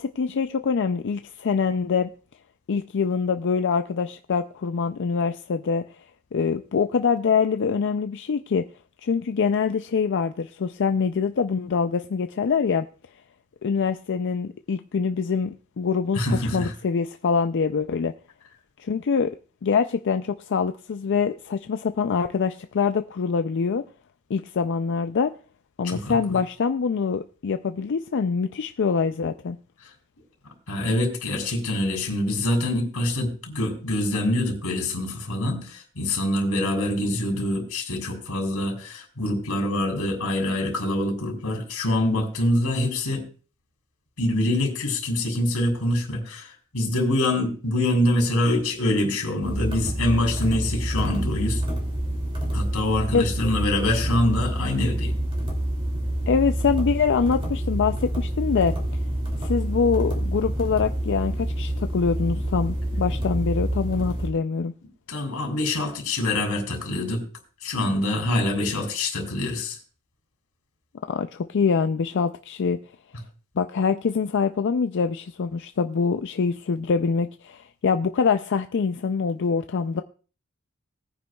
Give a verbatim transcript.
bahsettiğin şey çok önemli. İlk senende, ilk yılında böyle arkadaşlıklar kurman üniversitede e, bu o kadar değerli ve önemli bir şey ki. Çünkü genelde şey vardır, sosyal medyada da bunun dalgasını geçerler ya. Üniversitenin ilk günü bizim grubun saçmalık seviyesi falan diye böyle. Çünkü gerçekten çok sağlıksız ve saçma sapan arkadaşlıklar da kurulabiliyor ilk zamanlarda. Ama Çok sen haklı. baştan bunu yapabildiysen müthiş bir olay zaten. Ha, evet gerçekten öyle. Şimdi biz zaten ilk başta gö- gözlemliyorduk böyle sınıfı falan. İnsanlar beraber geziyordu. İşte çok fazla gruplar vardı. Ayrı ayrı kalabalık gruplar. Şu an baktığımızda hepsi birbiriyle küs. Kimse kimseyle konuşmuyor. Bizde bu yan, bu yönde mesela hiç öyle bir şey olmadı. Biz en başta neysek şu anda oyuz. Hatta o Evet, arkadaşlarımla beraber şu anda aynı evdeyim. evet sen bir yer anlatmıştın, bahsetmiştin de siz bu grup olarak yani kaç kişi takılıyordunuz tam baştan beri? Tam onu hatırlayamıyorum. Tamam beş altı kişi beraber takılıyorduk. Şu anda hala beş altı kişi takılıyoruz. Aa, çok iyi yani beş altı kişi. Bak herkesin sahip olamayacağı bir şey sonuçta bu şeyi sürdürebilmek. Ya bu kadar sahte insanın olduğu ortamda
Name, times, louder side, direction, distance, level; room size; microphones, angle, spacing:
voice 1, 0.0-2.1 2.7-5.9 6.3-8.7 9.0-12.9 13.6-18.1 18.8-19.3 19.6-23.8 24.3-25.3 25.8-29.6 53.1-53.2 56.3-58.8 59.4-64.7 71.1-72.8 73.6-80.0, left 5 dB, 55° left, 0.4 m, -24 dB
voice 2, 16.1-16.7 25.8-26.2 30.7-43.2 44.2-51.6 52.5-55.1 65.1-67.2 67.6-69.8, left 1 dB, 85° left, 3.3 m, -25 dB
sound 1, 49.4-64.3, right 1 dB, 25° right, 2.6 m, -27 dB
19.0 x 9.6 x 2.3 m
head